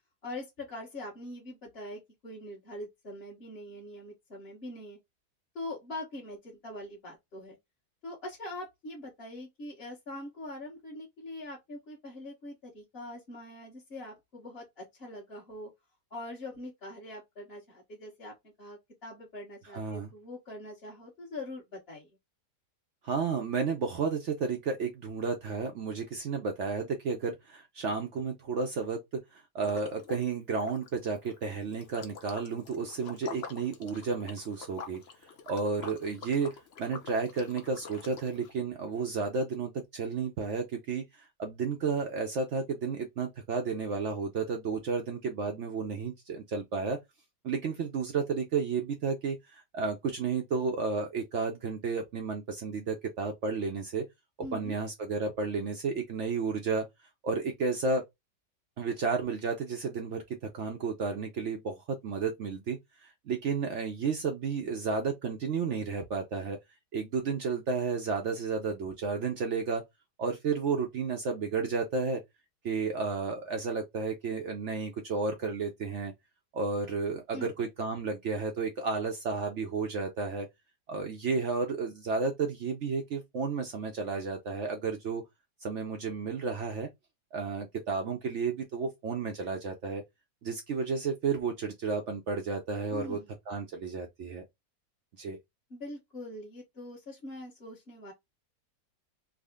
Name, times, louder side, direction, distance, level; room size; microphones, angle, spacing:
voice 1, 0.2-5.0 5.5-7.6 8.0-15.7 16.1-22.1 54.4-54.7 77.3-77.5 92.9-93.3 95.7-98.1, left 1 dB, 40° left, 1.3 m, -43 dB
voice 2, 19.7-20.1 23.0-29.0 29.3-47.0 47.4-54.1 54.5-56.9 57.2-58.0 58.8-60.2 60.5-66.6 66.9-69.8 70.2-72.2 72.6-76.1 76.5-80.5 80.9-85.2 85.6-86.9 87.3-90.0 90.4-93.2 93.5-94.4 95.2-95.4, right 4 dB, 65° right, 0.7 m, -32 dB
Liquid, 29.6-30.3 30.5-38.5, left 6 dB, 60° left, 0.6 m, -46 dB
3.6 x 2.1 x 3.5 m
omnidirectional pair, 1.8 m